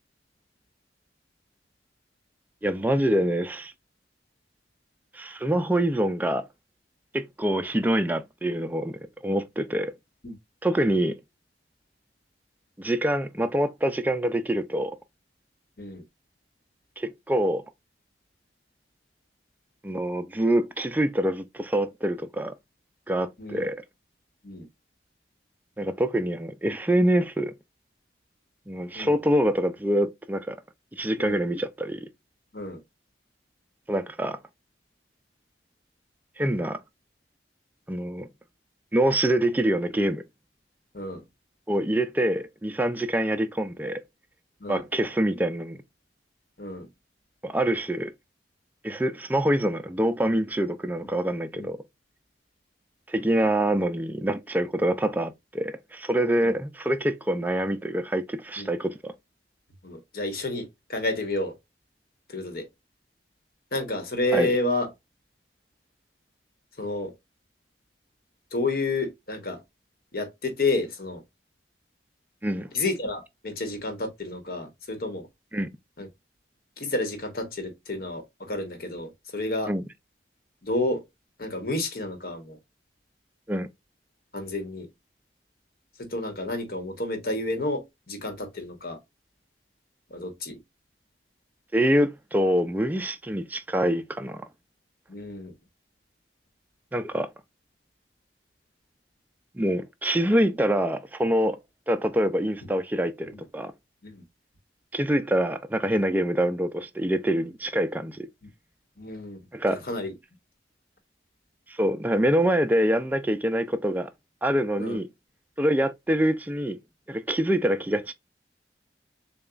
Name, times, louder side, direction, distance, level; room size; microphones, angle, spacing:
voice 1, 2.6-3.7 5.1-6.5 7.1-9.9 10.6-11.2 12.8-15.0 17.0-17.6 19.8-22.5 23.1-23.8 25.8-27.5 28.7-30.6 30.9-32.1 33.9-34.4 36.4-36.8 37.9-38.3 38.9-40.2 41.7-44.0 44.7-45.8 47.4-48.1 48.8-51.8 53.1-59.1 64.3-64.5 72.4-72.7 75.5-75.7 79.7-79.8 83.5-83.7 91.7-94.5 96.9-97.3 99.5-101.6 101.9-103.7 104.9-108.3 109.5-109.8 111.7-114.1 114.4-115.1 115.6-116.8 117.1-118.1, right 1 dB, 10° right, 0.3 m, -25 dB
voice 2, 59.8-61.5 62.3-62.7 63.7-64.9 66.8-67.1 68.5-69.6 70.1-71.2 72.7-75.3 76.0-76.1 76.8-79.7 80.6-81.0 81.4-82.6 84.3-84.9 86.0-89.0 90.1-90.6 95.1-95.5 103.3-103.4 104.0-104.2 109.0-109.4 109.7-110.1 114.8-115.0, left 2 dB, 55° left, 1.2 m, -30 dB
6.7 x 2.3 x 2.4 m
head